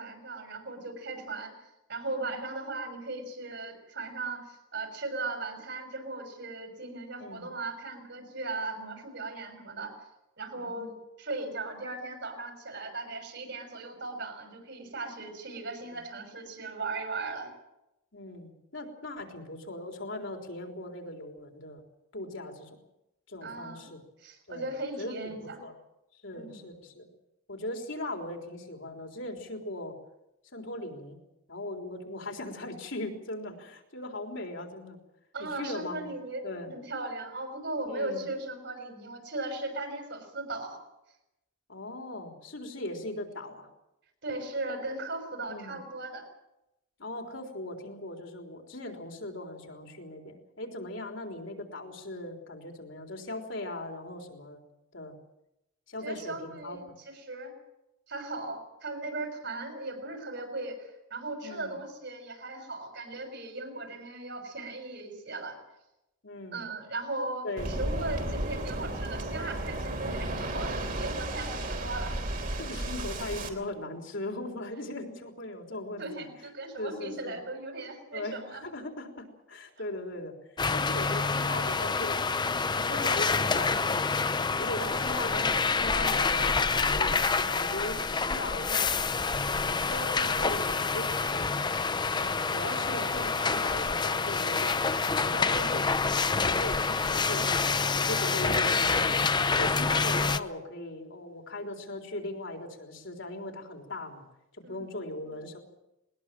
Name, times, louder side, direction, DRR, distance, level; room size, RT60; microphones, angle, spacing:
voice 1, 0.0-1.5 1.9-10.0 10.4-10.9 11.2-17.5 23.4-23.9 24.2-25.6 26.3-26.6 35.3-36.4 36.7-40.8 44.2-46.2 56.0-57.5 58.1-65.6 66.5-72.2 76.0-78.6 81.1-81.2 104.6-104.9, right 2 dB, 60° right, 6 dB, 6.3 m, -37 dB
voice 2, 10.6-10.9 15.9-16.0 18.1-21.8 22.1-22.8 23.3-24.0 24.5-24.7 25.0-25.3 25.6-25.7 26.1-27.1 27.5-29.9 30.5-31.2 31.5-35.0 35.5-36.1 36.4-36.7 37.9-38.2 41.7-43.7 45.5-45.8 47.0-54.6 54.9-55.1 55.9-56.8 61.4-61.8 66.2-66.6 67.4-67.8 72.6-76.3 76.8-77.4 78.1-80.3 80.7-82.2 82.7-84.1 84.6-88.9 89.6-91.5 92.1-94.9 95.2-95.9 96.4-97.6 98.0-99.2 99.5-104.2 104.7-105.6, left 1 dB, 65° left, 3 dB, 3.8 m, -39 dB
Waves surf, 67.6-73.5, right 1 dB, 45° right, 3.5 m, -33 dB
sound 1, 80.6-100.4, left 4 dB, 20° left, 0.7 m, -27 dB
20.5 x 20.0 x 7.6 m, 0.90 s
head